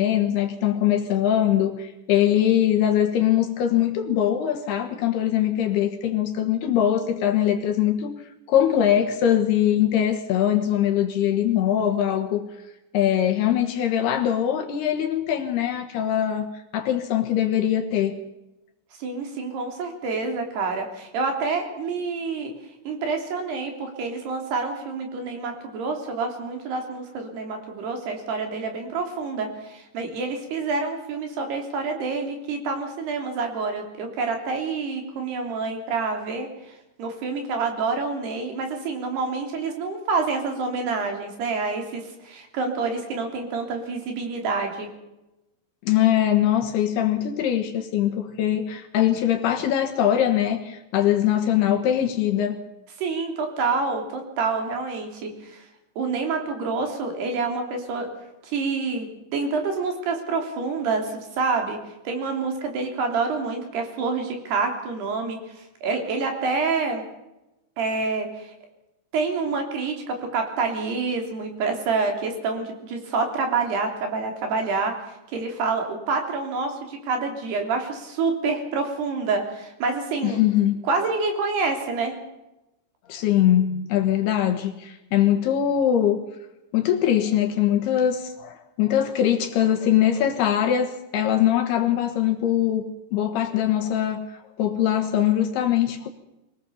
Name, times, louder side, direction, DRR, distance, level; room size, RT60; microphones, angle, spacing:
voice 1, 0.0-12.5 12.9-18.2 45.8-52.6 80.2-80.8 83.1-86.3 86.7-94.3 94.6-96.1, left 10 dB, 70° left, 6 dB, 3.1 m, -22 dB
voice 2, 19.0-22.5 22.9-44.9 53.0-55.7 56.0-58.1 58.4-61.8 62.1-67.0 67.8-68.5 69.1-75.0 75.3-80.4 80.9-82.2, right 4 dB, 60° right, 4 dB, 5.2 m, -27 dB
23.5 x 18.0 x 7.2 m, 0.95 s
omnidirectional pair, 5.4 m